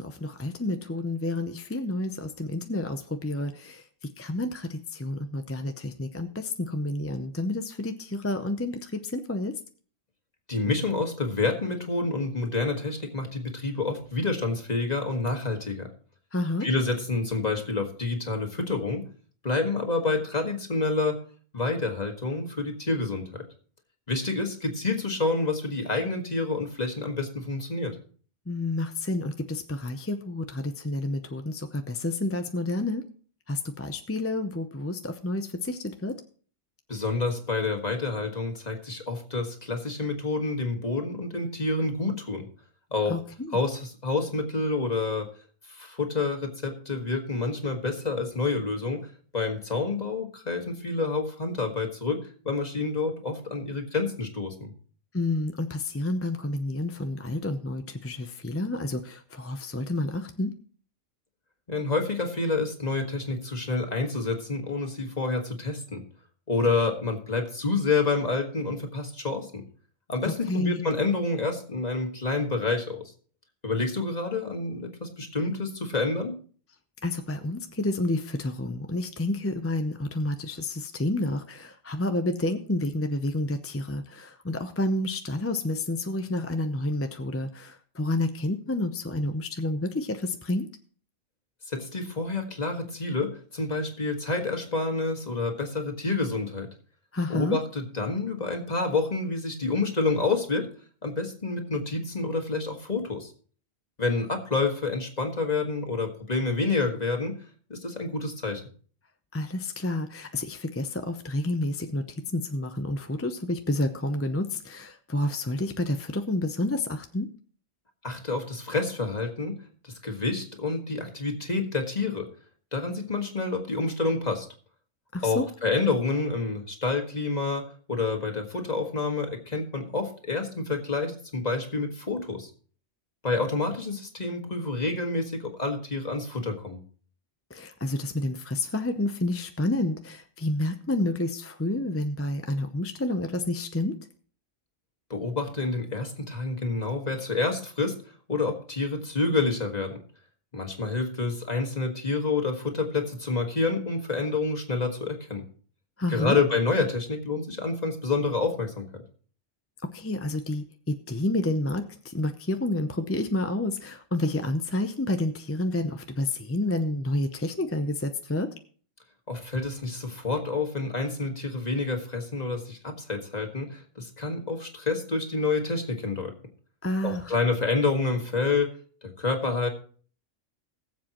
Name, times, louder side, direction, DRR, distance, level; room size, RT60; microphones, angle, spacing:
voice 1, 0.0-3.9 4.2-9.5 16.3-16.7 28.5-33.0 33.5-36.2 43.1-43.6 55.1-60.5 70.2-70.8 77.0-90.7 97.1-97.6 109.3-117.3 125.1-125.5 137.5-144.0 156.0-156.4 159.9-168.5 176.8-177.4, left 2 dB, 15° left, 7 dB, 0.5 m, -29 dB
voice 2, 10.5-15.9 16.6-19.0 19.4-21.2 21.5-23.3 24.1-28.0 36.9-42.4 42.9-43.2 43.5-45.3 45.7-49.0 49.3-54.7 61.7-66.0 66.5-69.6 70.1-73.0 73.6-76.4 91.7-96.7 97.3-100.7 101.0-103.3 104.0-107.4 107.7-108.6 118.0-119.6 119.8-122.3 122.7-124.5 125.2-127.6 127.9-132.5 133.2-136.8 145.1-148.0 148.3-150.0 150.5-155.4 156.1-159.0 169.3-176.3 177.0-178.7 179.0-179.7, left 3 dB, 35° left, 3 dB, 1.8 m, -28 dB
20.5 x 7.5 x 3.0 m, 0.43 s
omnidirectional pair, 1.3 m